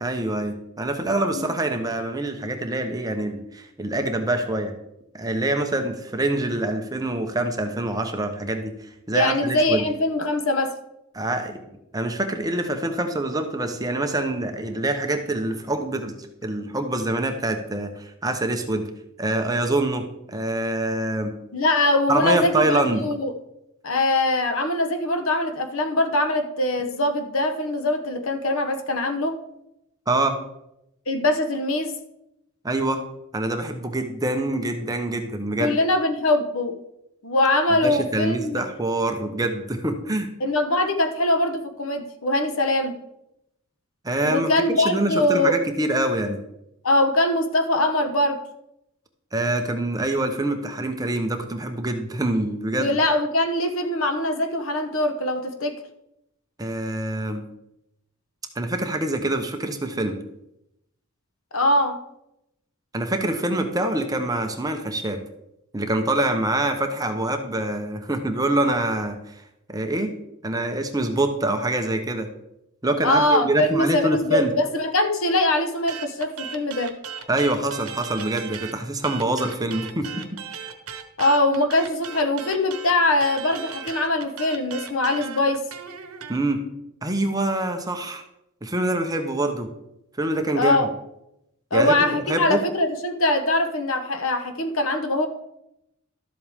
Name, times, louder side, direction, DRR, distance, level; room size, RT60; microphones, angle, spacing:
voice 1, 0.0-4.7 5.1-9.8 11.1-11.6 11.9-16.1 16.4-18.9 19.2-21.3 22.1-23.0 30.1-30.4 32.6-33.0 33.3-35.8 37.8-40.3 44.0-46.4 49.3-52.9 56.6-57.4 58.5-60.2 62.9-65.2 65.7-69.4 69.7-70.1 70.4-72.3 72.8-74.5 77.3-80.2 86.3-86.6 87.0-88.2 88.6-89.7 90.2-90.9 91.7-92.6, right 1 dB, 15° right, 5 dB, 0.8 m, -25 dB
voice 2, 9.1-10.8 21.5-22.7 23.0-23.3 23.8-29.4 31.1-32.0 35.6-36.8 37.2-38.6 40.4-42.9 44.2-45.5 46.8-48.4 52.8-55.8 61.5-62.0 73.0-77.0 81.2-85.7 90.6-90.9 91.7-95.3, left 1 dB, 65° left, 8 dB, 1.0 m, -22 dB
sound 1, 75.9-78.7 79.0-86.4, right 7 dB, 80° right, 0.9 m, -37 dB
12.5 x 7.7 x 3.5 m, 0.84 s
head